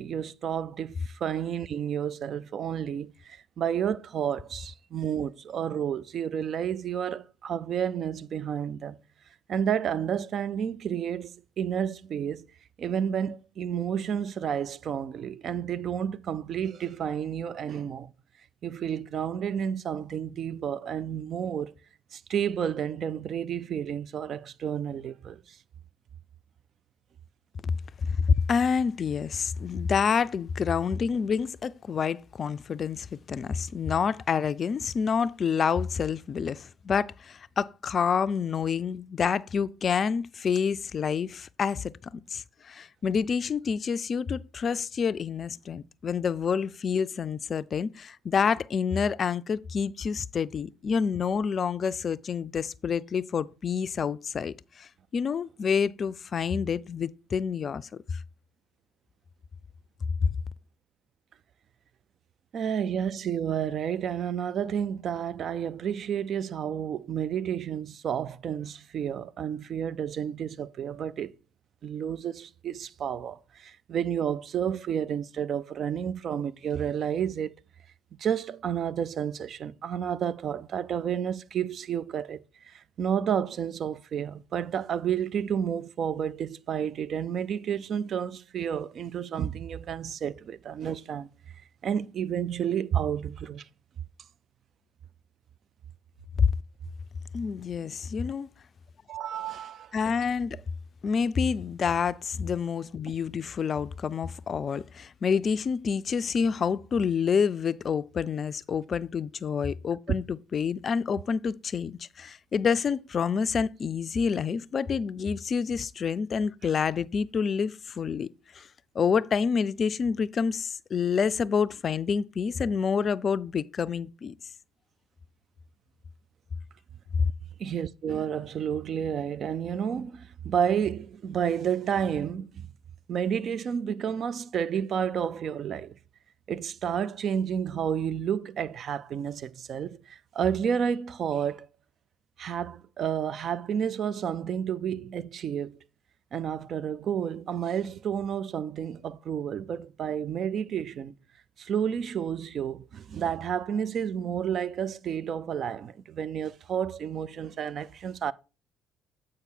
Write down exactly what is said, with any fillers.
You stop defining yourself only by your thoughts, moods, or roles. You realize your awareness behind them. And that understanding creates inner space even when emotions rise strongly and they don't completely define you anymore. You feel grounded in something deeper and more stable than temporary feelings or external labels. And yes, that grounding brings a quiet confidence within us. Not arrogance, not loud self belief, but a calm knowing that you can face life as it comes. Meditation teaches you to trust your inner strength. When the world feels uncertain, that inner anchor keeps you steady. You're no longer searching desperately for peace outside. You know where to find it within yourself. Uh, yes, you are right. And another thing that I appreciate is how meditation softens fear, and fear doesn't disappear, but it loses its power. When you observe fear instead of running from it, you realize it just another sensation, another thought. That awareness gives you courage, not the absence of fear, but the ability to move forward despite it. And meditation turns fear into something you can sit with, understand and eventually outgrow. Yes, you know, and maybe that's the most beautiful outcome of all. Meditation teaches you how to live with openness, open to joy, open to pain, and open to change. It doesn't promise an easy life, but it gives you the strength and clarity to live fully. Over time, meditation becomes less about finding peace and more about becoming peace. Yes, you are absolutely right. And you know, by by the time meditation become a steady part of your life, it starts changing how you look at happiness itself. Earlier, I thought Hap- uh, happiness was something to be achieved, and after a goal, a milestone or something approval. But by meditation, slowly shows you that happiness is more like a state of alignment when your thoughts, emotions, and actions are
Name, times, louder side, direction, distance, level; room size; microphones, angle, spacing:
voice 1, 0.0-9.0 9.5-12.5 12.8-18.1 18.6-21.7 22.1-25.6 62.5-71.3 71.8-77.5 78.2-91.3 91.8-93.7 99.1-100.0 127.6-132.6 133.1-136.0 136.5-141.7 142.4-145.8 146.3-151.1 151.6-158.3, right 8 dB, 50° right, 0.4 m, -31 dB
voice 2, 28.1-58.2 60.2-60.3 96.4-96.5 97.3-98.5 99.9-100.6 101.0-118.3 118.5-118.7 119.0-124.3 127.1-127.2, left 6 dB, 45° left, 0.3 m, -28 dB
8.1 x 4.9 x 4.4 m
hypercardioid pair, 50°, 0 cm